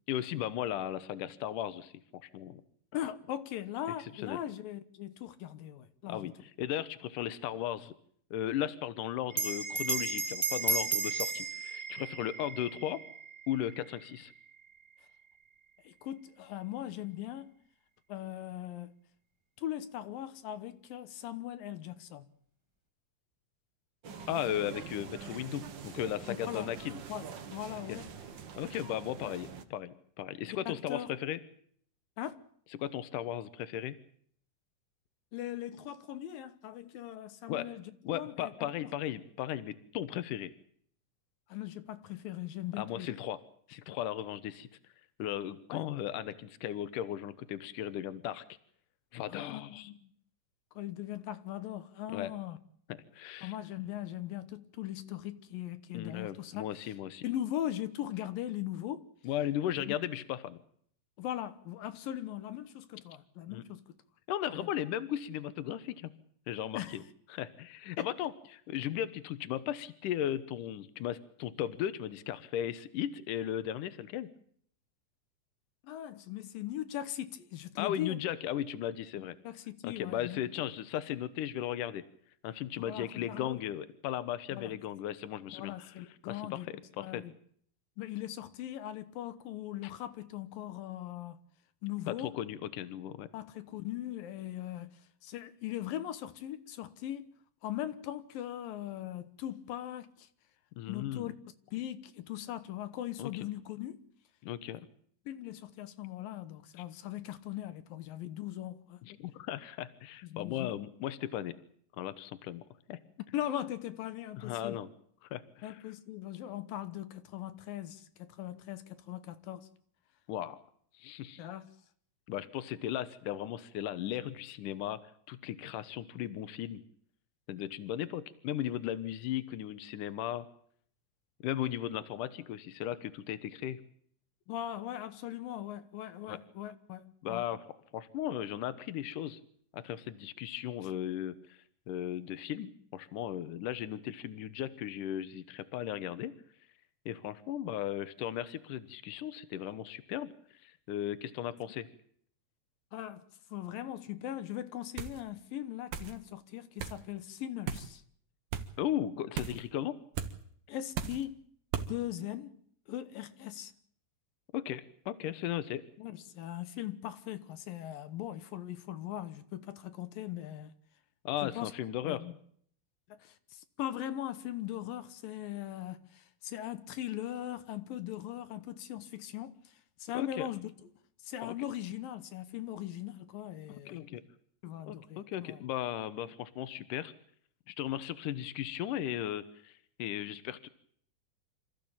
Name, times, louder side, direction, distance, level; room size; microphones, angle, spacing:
voice 1, 0.1-2.6 4.0-4.4 6.1-7.9 8.3-13.0 13.5-14.3 24.3-27.0 27.9-28.0 28.6-31.4 32.7-34.0 37.5-37.7 38.0-40.5 42.8-43.4 43.7-44.7 45.2-48.4 49.1-49.9 52.1-52.3 52.9-53.5 55.9-57.2 59.2-60.6 63.5-63.6 64.3-66.1 66.5-67.0 67.3-74.3 77.8-79.4 79.8-82.0 82.4-87.2 92.1-93.3 100.8-101.3 103.2-103.5 104.4-104.8 109.0-111.6 112.0-113.0 114.4-114.9 115.3-115.8 120.3-120.6 121.0-121.5 122.3-126.8 127.5-130.5 131.4-133.8 136.3-136.4 137.2-137.7 137.9-139.4 139.7-141.6 141.9-146.3 147.1-150.3 150.6-151.9 158.8-160.0 164.5-165.8 171.2-172.3 180.1-180.5 181.4-181.6 183.9-184.2 184.9-187.1 187.7-190.7, left 11 dB, 75° left, 2.5 m, -36 dB
voice 2, 2.9-6.3 15.8-17.5 18.1-19.0 19.6-22.3 26.3-26.7 27.1-27.2 27.5-28.2 30.5-31.1 32.2-32.5 35.3-38.9 41.5-43.1 45.7-45.8 49.3-50.1 50.8-52.6 53.4-56.7 57.2-59.0 59.8-60.0 61.2-63.8 64.5-64.7 66.7-67.0 68.0-68.1 75.8-78.2 79.2-80.4 82.8-83.6 84.5-84.8 85.5-86.7 87.0-87.3 88.0-91.4 91.8-92.4 93.3-97.3 97.6-100.3 100.9-101.3 101.7-104.1 105.3-109.0 110.3-110.7 113.2-114.8 115.6-119.7 121.4-121.7 134.5-137.5 152.9-158.0 160.7-161.4 161.8-162.6 162.9-163.7 166.0-170.7 171.4-171.7 172.0-172.3 173.1-179.7 180.0-180.7 181.2-184.0 184.6-185.6, left 12 dB, 90° left, 2.9 m, -40 dB
Bell, 9.3-14.2, right 3 dB, 10° right, 1.9 m, -34 dB
sound 1, 24.0-29.6, right 6 dB, 50° right, 1.4 m, -45 dB
sound 2, 155.0-155.2 155.9-156.1 156.8-157.0 157.7-157.9 158.5-158.7 159.3-159.6 160.1-160.3 160.9-161.2 161.7-161.9, right 8 dB, 80° right, 3.2 m, -36 dB
27.0 x 14.5 x 8.8 m
omnidirectional pair, 4.0 m